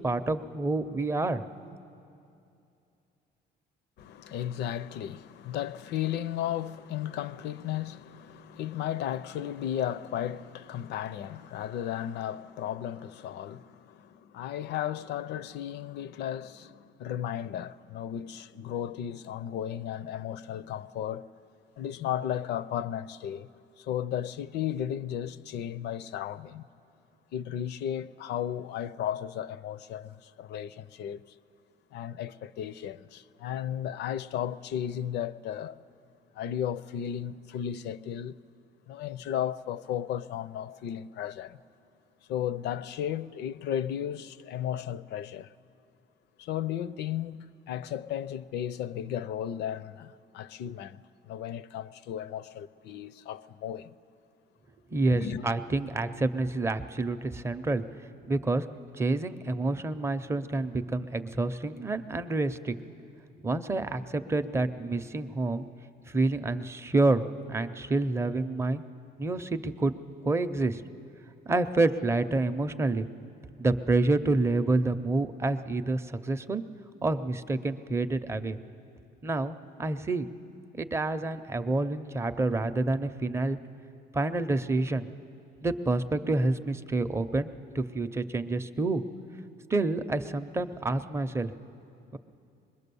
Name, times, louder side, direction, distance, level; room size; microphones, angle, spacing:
voice 1, 0.0-1.7 54.9-57.8 58.3-58.7 58.9-62.7 63.4-65.7 66.1-68.8 69.2-69.9 70.2-70.8 71.5-73.1 73.6-76.6 77.0-78.6 79.2-80.3 80.8-83.6 84.1-85.1 85.6-87.5 87.7-89.0 89.7-91.5 92.1-92.2, right 2 dB, 15° right, 0.5 m, -28 dB
voice 2, 4.0-21.3 21.8-23.5 23.8-26.7 27.3-31.3 31.9-35.8 36.3-38.4 38.9-41.6 42.3-45.5 46.4-51.0 51.2-53.9 55.1-55.4, left 10 dB, 75° left, 0.5 m, -34 dB
23.5 x 22.0 x 6.9 m
cardioid pair, 170°, 18 cm